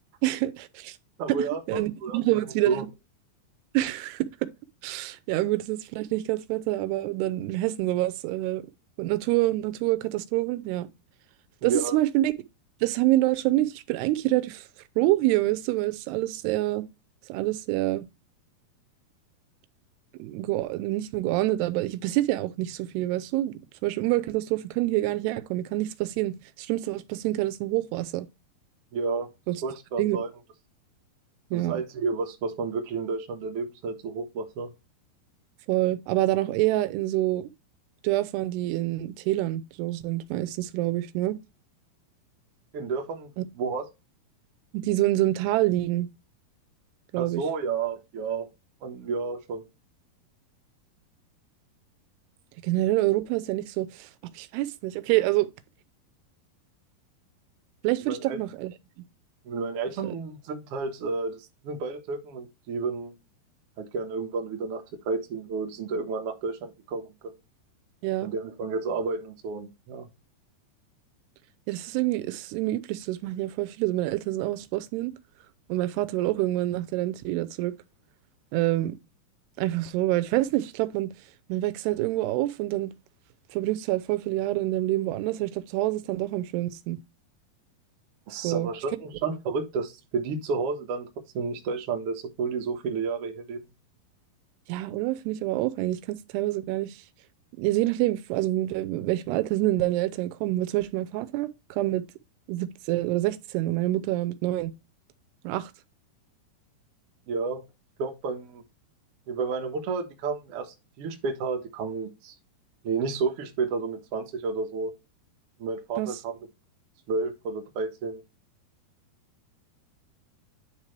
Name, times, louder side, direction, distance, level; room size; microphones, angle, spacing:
voice 1, 0.2-1.0 1.7-2.9 3.7-4.5 4.8-8.6 9.0-10.9 11.6-12.3 12.8-14.6 15.0-16.9 17.3-18.1 20.2-28.3 29.5-29.6 30.0-30.2 31.5-31.8 35.7-37.5 38.0-41.4 43.4-43.5 44.7-46.1 47.1-47.4 52.6-54.1 54.4-55.5 57.8-58.7 60.0-60.1 68.0-68.3 71.7-75.1 75.7-77.7 78.5-79.0 79.6-81.1 81.5-82.9 83.5-87.0 88.4-88.7 94.7-97.0 97.6-101.5 101.8-102.1 102.5-104.7 105.4-105.7 116.0-116.1, right 16 dB, 85° right, 2.7 m, -27 dB
voice 2, 1.2-2.4 2.6-2.8 11.6-12.0 28.9-30.3 31.5-34.7 42.7-43.3 43.6-43.9 47.2-48.5 48.8-49.6 58.0-58.4 59.4-63.1 63.8-67.3 68.2-70.1 88.3-91.1 91.3-93.6 107.3-107.6 108.0-108.6 109.3-112.3 112.8-114.9 115.6-116.3 117.1-118.2, right 4 dB, 70° right, 1.4 m, -31 dB
10.5 x 3.6 x 3.2 m
omnidirectional pair, 4.6 m